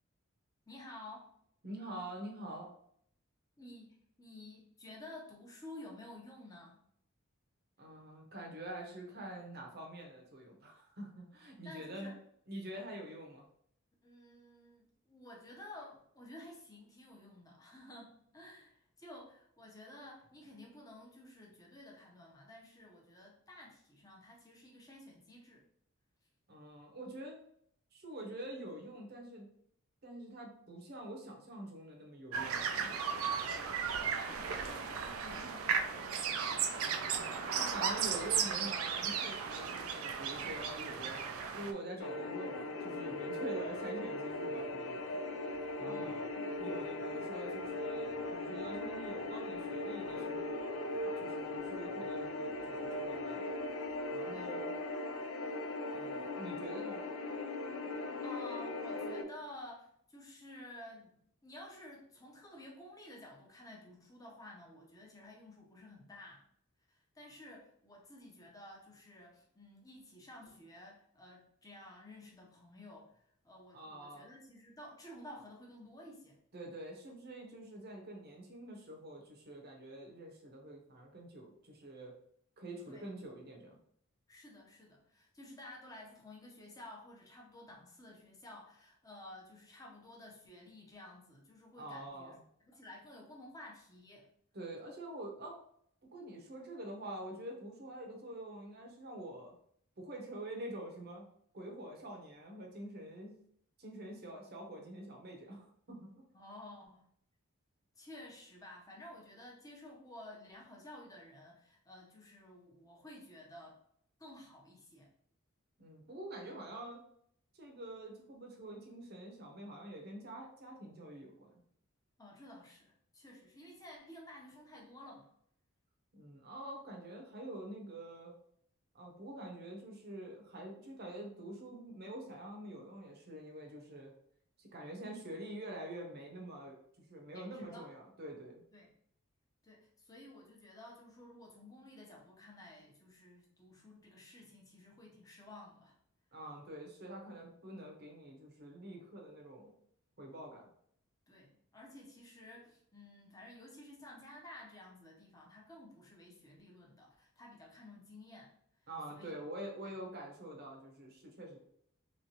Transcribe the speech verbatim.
你好，你好，你好。你你觉得读书有没有用呢？嗯，感觉还是看哪方面的作用吧。你觉得呢？但就是你觉得它有用吗？嗯，我觉得我觉得还行，挺有用的。就我觉得你肯定不能就是绝对的判断嘛，但是我觉得大体上它其实是一个筛选机制。嗯，我觉得是，我觉得有用，但是但是它不像我想象中的那么有用。我感觉有用能能确实就是比如说有的，因为我在找工作嘛，就是有明确的筛选机制吧，可能。呃，有的比如说就是比如说要求你有高等学历的时候，就是读书可能会就是这方面的。然后，呃，你觉得呢？呃，我觉得就是你要是从特别功利的角度看待读书的话呢，我觉得其实它用处不是很大。但是我自己觉得，就是嗯，一起上学，呃，这样认识的朋友，呃，我我觉得啊，其实道志同道合的会更多一些。对对，是不是就是在更年轻的时候，就是感觉认识的会反而更久，就是可以处得更对，久一点这样？是的，是的，就是大家都来自同一个学校或者差不多档次的学校，呃，就是差不多的学历这样子，就是会感觉啊，说起来更有共同话题。对，而且我啊，不过你说这个的话，我觉得读书还有一个作用，应该是让我不会成为那种什么鬼火少年和精神精神小小伙、精神小妹这样。哦，确实吧，反正我觉得接受过良好教育的人，呃，就是我会觉得更好一些。嗯，不过感觉好像这个会不会成为精神小妹，好像也跟家家庭教育有关。哦，这倒是，确实是因为现在毕竟大学生太多了嘛。嗯，哦，感觉还有那个，啊，不过感觉就是还就感觉读书没有想象那么有用，也是因为就是感觉现在学历越来越没那么就是没有那贬值了。么重要。对对。对对，所以我就觉得，就是说，如果从功利的角度看待，就是读书这个事情，其实会挺失望的。啊，对，是他可能不能给你就是立刻的那种回报感。对，而且其实，嗯，反正尤其是像加拿大这样子的地方，它更不是唯学历论的，它比较看重经验。啊，对，所以，我也我也有感受到，就是是确实。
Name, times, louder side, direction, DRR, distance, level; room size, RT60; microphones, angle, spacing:
voice 1, 0.7-1.3 3.6-3.9 4.2-6.8 11.6-12.2 12.7-13.0 14.0-25.6 34.0-36.4 45.9-46.2 50.9-51.0 54.3-54.6 58.2-61.2 61.4-66.5 66.9-73.2 73.4-76.4 82.9-83.1 84.3-92.3 92.7-94.3 106.3-107.0 108.0-113.8 114.2-115.1 122.2-125.3 137.3-137.9 138.7-138.9 139.6-146.0 151.3-158.5 159.1-159.4 159.8-159.9, left 1 dB, 15° left, -1 dB, 0.7 m, -53 dB
voice 2, 1.6-2.7 7.8-12.1 12.5-13.5 26.5-27.4 27.9-29.5 30.0-33.0 37.5-41.2 41.5-45.2 45.8-50.5 51.0-53.5 54.1-54.7 55.9-57.0 73.7-74.3 76.5-82.2 82.6-83.8 91.8-92.4 94.5-95.6 96.1-99.5 100.0-101.3 101.5-103.4 103.8-106.2 115.8-117.0 117.5-121.6 126.1-128.3 128.9-134.1 134.6-138.6 146.3-149.7 150.2-150.7 158.9-161.6, right 1 dB, 45° right, 1 dB, 0.8 m, -46 dB
sound 1, 32.3-41.7, right 6 dB, 75° right, 0.4 m, -35 dB
sound 2, 42.0-59.2, left 2 dB, 75° left, 0.4 m, -39 dB
3.1 x 3.1 x 2.8 m, 0.67 s
head